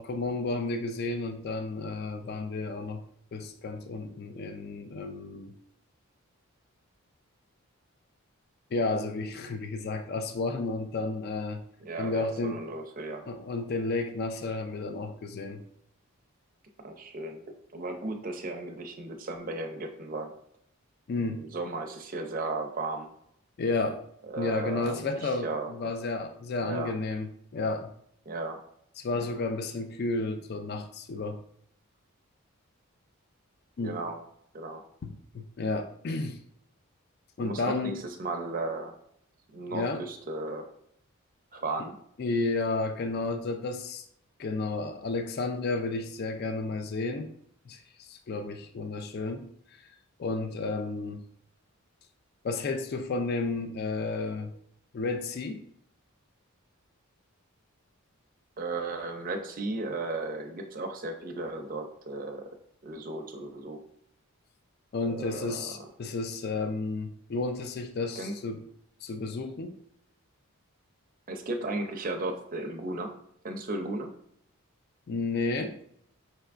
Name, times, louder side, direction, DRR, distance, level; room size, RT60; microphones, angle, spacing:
voice 1, 0.0-3.0 3.3-5.5 8.7-11.6 12.0-12.6 13.3-15.6 21.1-21.5 23.6-24.0 24.4-27.9 29.0-31.4 33.8-34.0 35.0-36.4 37.4-38.0 39.7-40.0 41.8-41.9 42.2-44.0 44.4-47.3 47.7-49.5 49.8-49.9 50.2-51.3 52.4-54.5 54.9-55.6 64.9-68.6 69.0-69.8 75.1-75.8, left 3 dB, 45° left, 7 dB, 0.3 m, -32 dB
voice 2, 11.8-13.3 16.8-17.4 17.7-20.3 21.2-23.1 24.3-25.7 26.6-26.9 28.3-28.6 33.8-34.2 34.5-34.8 37.4-38.9 39.5-40.7 41.5-42.0 58.6-62.5 62.8-63.8 65.0-65.9 68.2-68.3 71.3-73.1 73.4-74.2, right 2 dB, 40° right, 4 dB, 0.5 m, -35 dB
5.4 x 3.3 x 2.4 m, 0.69 s
head